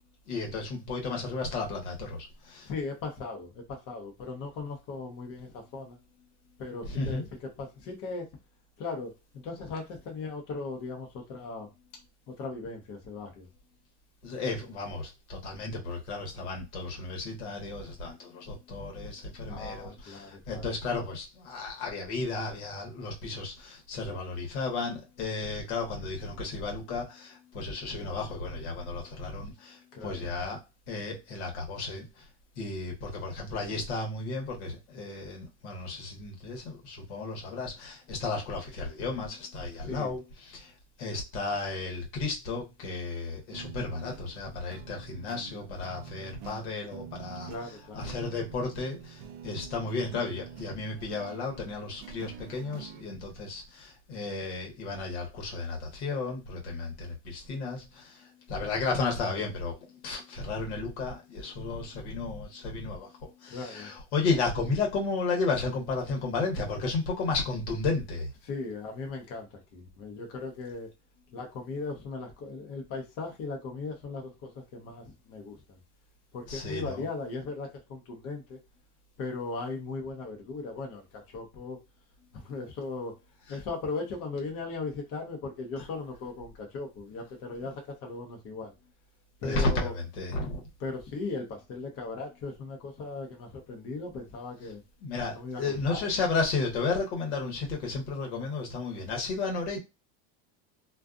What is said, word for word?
Y entonces un poquito más arriba está la Plaza de Toros. Sí, he pasado, he pasado, pero no conozco muy bien esa zona. Pero sí que, sí que pasa, sí que, claro, entonces antes tenía otro, digamos, otra, otra vivencia ese barrio. Eh, vamos, totalmente, porque claro, estaban todos los universitarios, estaban todos los doctores, enfermeros, ah, claro, claro. Entonces claro, pues había vida, había, los pisos se revalorizaban, eh, claro, cuando dijeron que se iba a Luca, pues eso se vino abajo, y bueno, ya cuando lo cerraron, claro. Pues ya eh, el acabóse, y porque por ejemplo allí estaba muy bien, porque, eh, bueno, no sé si te interesa, supongo lo sabrás, está la Escuela Oficial de Idiomas, está ahí al sí. lado. Está el Cristo, que es súper barato, o sea, para irte al gimnasio, para hacer pádel o para claro, claro. hacer deporte, está muy bien, claro, y, y a mí me pillaba al lado, tenía los críos pequeños y entonces eh, iban allá al curso de natación, porque también tienen piscinas. La verdad que la zona estaba bien, pero pff, cerraron el Luca y eso se vino, se vino abajo. Claro. Oye, ¿y la comida cómo la llevas en comparación con Valencia? Porque es un poco más contundente. Sí, a mí me encanta aquí. Yo creo que la comida es una de las cosas, el paisaje y la comida son las dos cosas que más me gustan. Porque es sí, muy variada, ¿no? Y es verdad que es contundente, pero hay muy buena verdura. Bueno, el cachopo, eso... Eso aprovecho cuando viene alguien a visitarme porque yo solo no puedo con un cachopo y aunque te lo llevas a casa luego no es igual. Pero, pero sí, el pastel de cabracho es una cosa que me ha sorprendido, pensaba que... Mira, eh, no sé si habrás ido, te voy a recomendar un sitio que siempre recomiendo que está muy bien. ¿Has ido a Norell?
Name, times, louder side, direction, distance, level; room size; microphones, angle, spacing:
voice 1, 0.3-2.7 6.8-7.2 14.2-30.6 30.9-32.2 32.6-40.7 41.0-68.3 76.5-77.1 83.5-83.6 89.4-90.6 95.0-99.8, left 3 dB, 85° left, 1.2 m, -33 dB
voice 2, 2.6-6.0 6.6-8.3 8.8-9.1 9.4-11.7 12.4-13.5 19.5-20.7 29.9-30.3 39.8-40.1 47.5-48.1 63.5-63.9 68.4-70.9 71.3-75.6 76.3-78.6 79.2-81.8 82.4-83.1 83.5-88.7 89.4-89.9 90.8-94.8 95.3-96.1, left 3 dB, 45° left, 0.8 m, -38 dB
sound 1, 43.5-53.0, right 9 dB, 55° right, 0.6 m, -47 dB
2.5 x 2.4 x 2.4 m
supercardioid pair, 135°, 33 cm